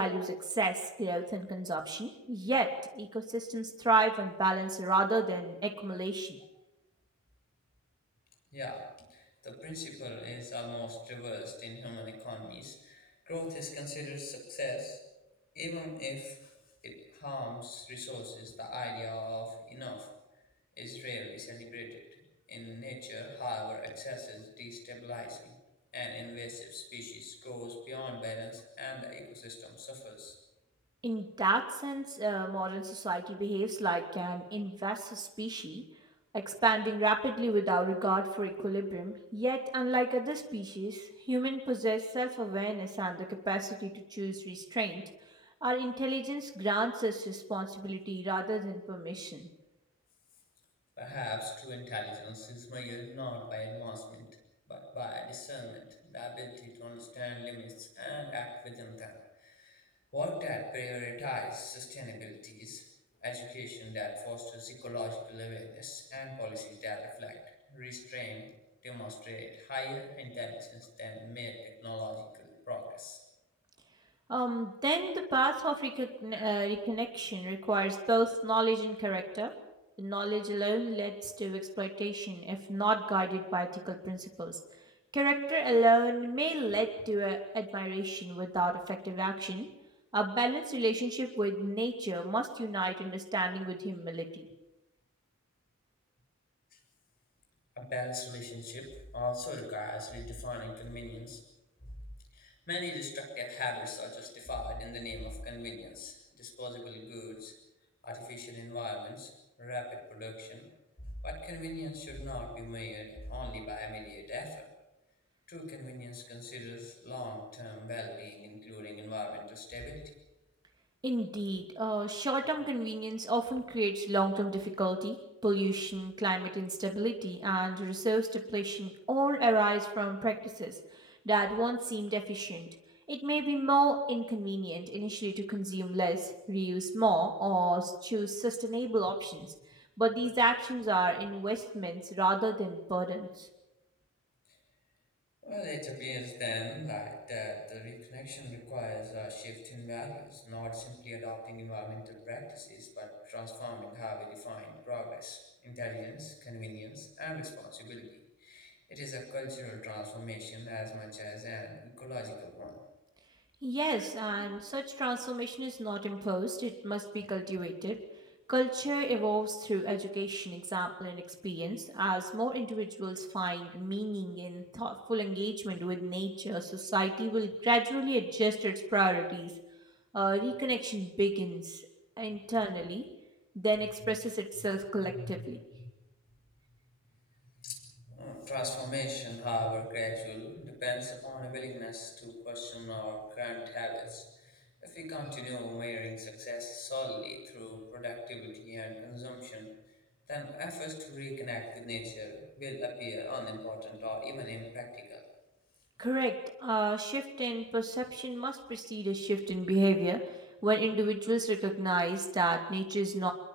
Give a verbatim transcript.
value success, growth, and consumption, yet ecosystems thrive on balance rather than accumulation. Yeah, the principle is almost reversed in human economies. Growth is considered success even if it harms resources. The idea of enough is rarely celebrated. In nature, however, excess is destabilizing. An invasive species goes beyond balance and the ecosystem suffers. In that sense, uh, modern society behaves like an invasive species, expanding rapidly without regard for equilibrium. Yet, unlike other species, humans possess self awareness and the capacity to choose restraint. Our intelligence grants us responsibility rather than permission. Perhaps true intelligence is measured not by advancement, but by discernment, the ability to understand limits and act within them. Work that prioritizes sustainability, education that fosters ecological awareness, and policies that reflect restraint demonstrate higher intelligence than mere technological progress. Um, then the path of recon- uh, reconnection requires both knowledge and character. The knowledge alone leads to exploitation if not guided by ethical principles. Character alone may lead to uh, admiration without effective action. A balanced relationship with nature must unite understanding with humility. A balanced relationship also requires redefining convenience. Many destructive habits are justified in the name of convenience. Disposable goods, artificial environments, rapid production. But convenience should not be measured only by immediate effort. True convenience considers long term well being, including environmental stability. Indeed, uh, short term convenience often creates long term difficulty. Pollution, climate instability, and resource depletion all arise from practices that once seemed efficient. It may be more inconvenient initially to consume less, reuse more, or choose sustainable options, but these actions are investments rather than burdens. Well, it appears then like that the reconnection requires a shift in values, not simply adopting environmental practices, but transforming how we define progress, intelligence, convenience, and responsibility. It is a cultural transformation as much as an ecological one. Yes, and such transformation is not imposed, it must be cultivated. Culture evolves through education, example, and experience. As more individuals find meaning in thoughtful engagement with nature, society will gradually adjust its priorities. Uh, reconnection begins internally, then expresses itself collectively. Uh, transformation, however gradual, depends upon a willingness to question our current habits. If we continue measuring success solely through productivity and consumption, then efforts to reconnect with nature will appear unimportant or even impractical. Correct. A shift in perception must precede a shift in behavior when individuals recognize that nature is not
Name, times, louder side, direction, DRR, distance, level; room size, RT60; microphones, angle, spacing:
voice 1, 0.0-6.4 31.0-35.8 36.3-45.0 45.6-49.4 74.3-79.5 80.0-84.6 85.1-89.7 90.1-94.5 121.0-125.2 125.4-132.7 133.1-139.5 140.0-143.5 163.6-168.0 168.5-179.5 180.1-181.8 182.2-183.0 183.5-185.6 206.0-206.3 206.6-213.3, right 2 dB, 20° right, 5 dB, 2.7 m, -31 dB
voice 2, 8.5-8.8 9.1-15.0 15.5-16.5 16.8-20.1 20.8-22.0 22.5-25.6 25.9-30.3 51.0-54.3 54.7-59.9 60.1-62.8 63.2-67.4 67.7-68.5 68.8-73.2 76.3-76.5 96.7-96.8 97.8-101.4 102.3-107.5 108.0-109.3 109.6-110.7 111.0-114.6 115.5-120.1 145.4-162.8 163.9-164.4 184.9-185.5 185.8-185.9 187.6-187.8 188.1-199.7 200.3-205.2, left 2 dB, 45° left, 2 dB, 7.5 m, -40 dB
23.5 x 23.0 x 7.2 m, 0.98 s
head